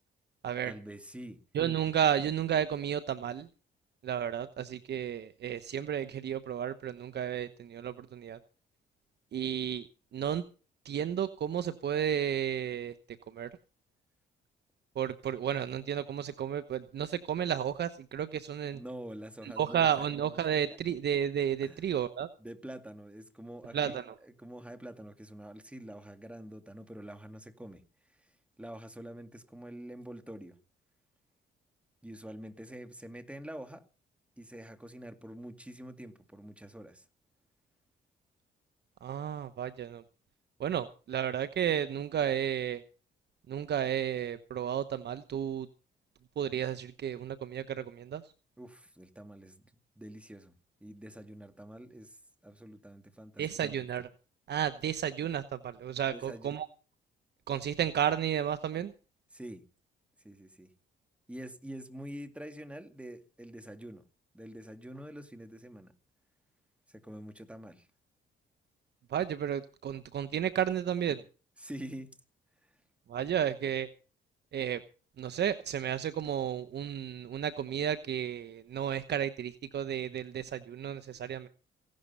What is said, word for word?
A Tal ver, vez sí. yo nunca, yo nunca he comido tamal, la verdad, así que eh, siempre he querido probar, pero nunca he tenido la oportunidad. Y no entiendo cómo se puede este, comer. Por, por- bueno, no entiendo cómo se come, pues, no se comen las hojas y creo que son en, No, las en hojas no hoja, en van. hoja de, tri- de, de, de trigo, ¿verdad? De plátano, es como De aquí, plátano. eh, como hoja de plátano, que es una, sí, la hoja grandota, no, pero la hoja no se come. La hoja solamente es como el envoltorio. Y usualmente se, se mete en la hoja y se deja cocinar por muchísimo tiempo, por muchas horas. Ah, vaya, no. Bueno, la verdad que nunca he, nunca he probado tamal. ¿Tú, tú podrías decir que es una comida que recomiendas? Uf, el tamal es delicioso. Y desayunar tamal es absolutamente fantástico. Desayunar. Ah, desayunas tamal. O sea, co- Desayuno. ¿cómo consiste en carne y demás también? Sí, sí, sí, sí. Y es, y es muy tradicional de el desayuno, del desayuno de los fines de semana. Se come mucho tamal. Vaya, pero con- contiene carne también. Sí, Vaya, es que, eh, no sé, se me hace como un- una comida que no es característico de- del desayuno necesariamente.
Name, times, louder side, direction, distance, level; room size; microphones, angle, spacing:
voice 1, 0.7-1.4 18.7-20.0 20.7-20.8 21.6-21.8 22.4-23.9 24.2-27.8 28.2-28.3 28.6-30.6 32.0-33.8 34.4-37.1 48.6-49.6 50.0-50.6 50.8-52.2 52.4-53.4 56.1-56.5 59.3-59.6 60.2-60.7 61.3-64.1 64.3-65.9 66.9-67.9 71.6-72.2, right 1 dB, 5° right, 2.2 m, -46 dB
voice 2, 1.5-3.5 4.0-8.4 9.3-9.9 10.1-10.4 10.8-12.9 13.3-13.5 14.9-18.8 19.4-22.3 23.7-24.1 39.0-40.0 40.6-42.8 43.5-45.7 46.4-48.2 53.4-54.1 54.5-56.7 57.5-58.9 69.1-71.2 73.1-73.9 74.5-74.8 75.2-81.5, right 9 dB, 60° right, 1.0 m, -32 dB
16.5 x 11.5 x 5.6 m
cardioid pair, 90°, 20 cm